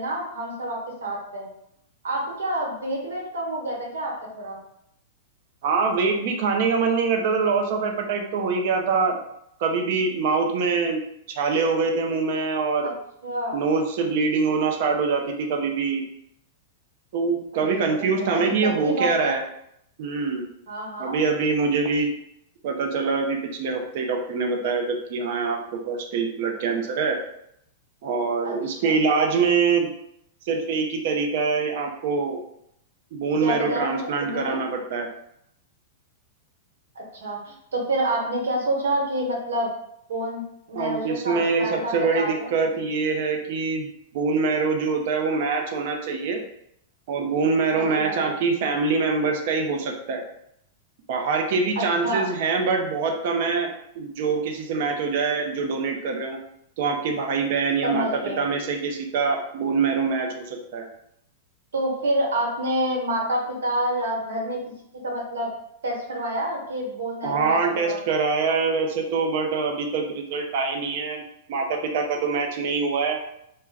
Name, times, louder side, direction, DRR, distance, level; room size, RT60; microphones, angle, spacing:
voice 1, 0.0-1.5 2.0-4.6 13.2-13.5 17.5-19.4 20.7-21.2 28.4-28.9 33.4-34.6 36.9-39.7 40.1-40.4 40.7-42.5 47.7-48.3 51.8-52.2 57.8-58.4 61.7-64.6 65.0-65.5 65.8-68.0, right 1 dB, 90° right, -2 dB, 1.0 m, -28 dB
voice 2, 5.6-9.2 9.6-11.0 11.3-12.9 13.5-16.0 17.1-19.4 20.0-20.5 21.0-22.1 22.6-25.6 25.8-27.2 28.0-29.9 30.5-32.4 33.1-35.1 40.7-43.9 44.1-46.4 47.1-50.2 51.1-56.4 56.8-60.9 67.2-71.2 71.5-73.2, right 4 dB, 55° right, 3 dB, 0.5 m, -24 dB
2.2 x 2.1 x 3.4 m, 0.75 s
hypercardioid pair, 140°, 0 cm